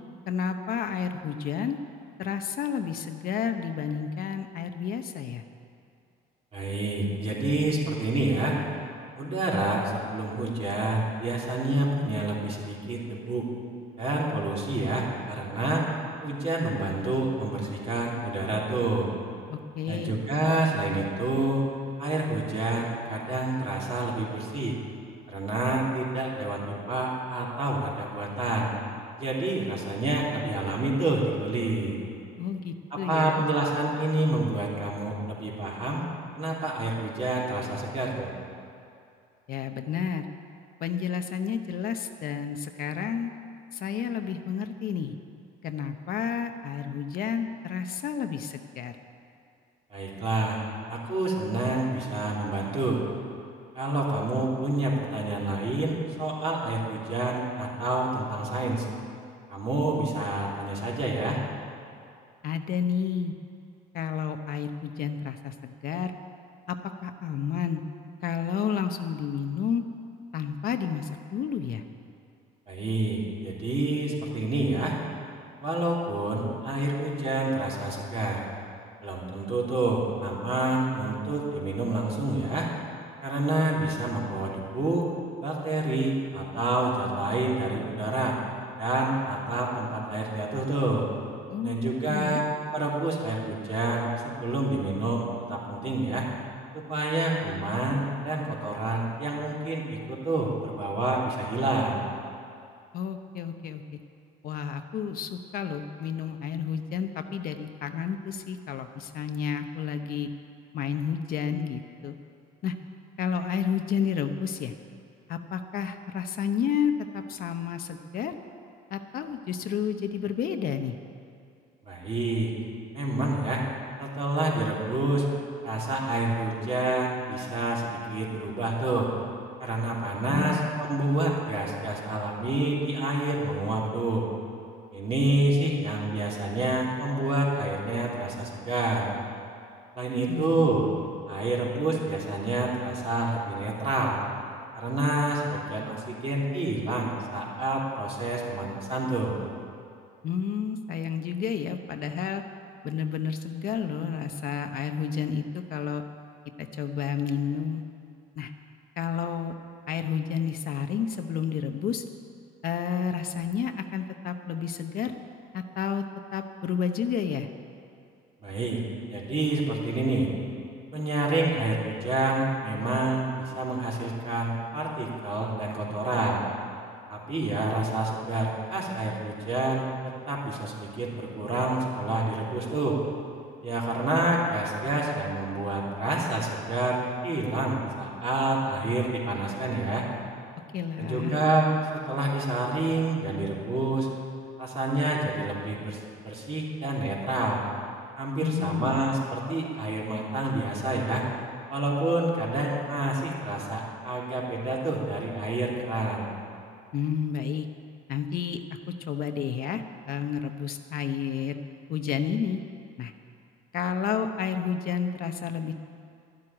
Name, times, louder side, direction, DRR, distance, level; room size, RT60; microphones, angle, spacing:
voice 1, 0.3-1.8 2.2-5.4 19.5-20.2 32.3-33.4 39.5-40.2 40.8-43.3 43.7-45.2 45.6-48.9 62.4-63.3 63.9-66.1 66.7-67.8 68.2-69.8 70.3-71.8 91.5-91.8 92.1-92.4 102.9-103.8 104.4-110.3 110.7-112.2 112.6-112.7 113.2-114.7 115.3-118.3 118.9-120.9 130.3-130.7 135.6-135.8 140.3-140.6 150.2-152.4 152.8-156.0 156.6-157.8 158.4-158.5 159.0-159.6 159.9-162.0 162.6-165.1 165.5-166.0 166.3-167.5 190.7-191.3 198.4-199.0 206.9-207.7 208.1-208.6 209.1-209.8 210.1-211.6 211.9-212.6 213.0-213.1 213.7-215.7, left 8 dB, 60° left, 7 dB, 0.8 m, -30 dB
voice 2, 6.5-8.6 9.1-13.5 14.0-15.9 16.2-19.1 19.9-21.6 22.0-24.8 25.3-28.7 29.2-32.0 32.9-36.0 36.3-38.3 49.9-50.6 50.9-53.0 53.7-58.9 59.5-61.4 72.7-75.0 75.6-78.4 79.0-82.7 83.2-85.1 85.4-88.4 88.8-91.1 91.6-92.4 92.7-96.3 96.7-102.0 121.9-122.5 122.9-123.6 124.0-125.3 125.6-129.1 129.6-134.3 134.9-139.1 139.9-140.8 141.3-144.2 144.7-149.3 168.4-168.8 169.1-170.3 170.9-176.4 177.1-183.0 183.6-190.1 191.0-194.1 194.6-197.6 198.2-201.2 201.7-206.3, right 2 dB, 35° right, -3 dB, 3.2 m, -28 dB
12.5 x 7.8 x 9.8 m, 2.4 s
cardioid pair, 110°, 17 cm